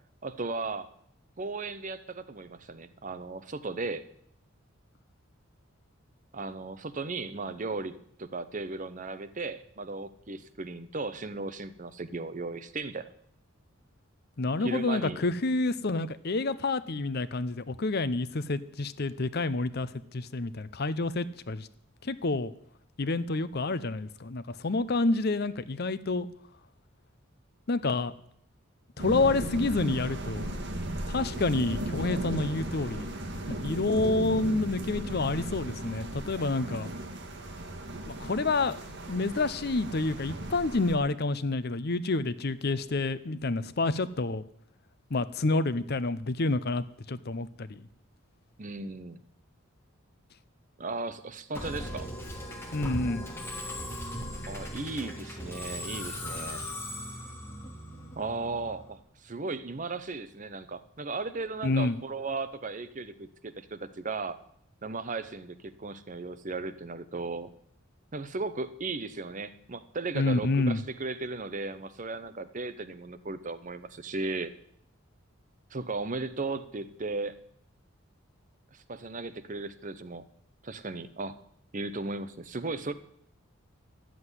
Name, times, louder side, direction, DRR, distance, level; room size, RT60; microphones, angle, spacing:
voice 1, 0.2-0.9 1.4-4.0 6.3-13.1 14.6-15.2 48.6-49.2 50.8-52.1 54.5-56.6 58.2-64.4 64.8-67.5 68.1-74.5 75.7-77.4 78.7-80.3 80.6-81.4 81.7-82.9, right 3 dB, 40° right, 13 dB, 0.8 m, -36 dB
voice 2, 14.4-21.7 22.0-22.5 23.0-26.3 27.7-28.1 29.0-30.5 31.1-33.1 33.6-36.9 38.2-38.8 39.1-44.4 45.1-47.8 52.7-53.2 61.6-62.0 70.1-70.8, left 3 dB, 50° left, 15 dB, 0.7 m, -28 dB
sound 1, 29.0-41.0, right 1 dB, 55° right, 1.9 m, -36 dB
Musical instrument, 51.5-58.9, equal, 10° left, 2.8 m, -38 dB
12.5 x 7.7 x 9.8 m, 0.70 s
head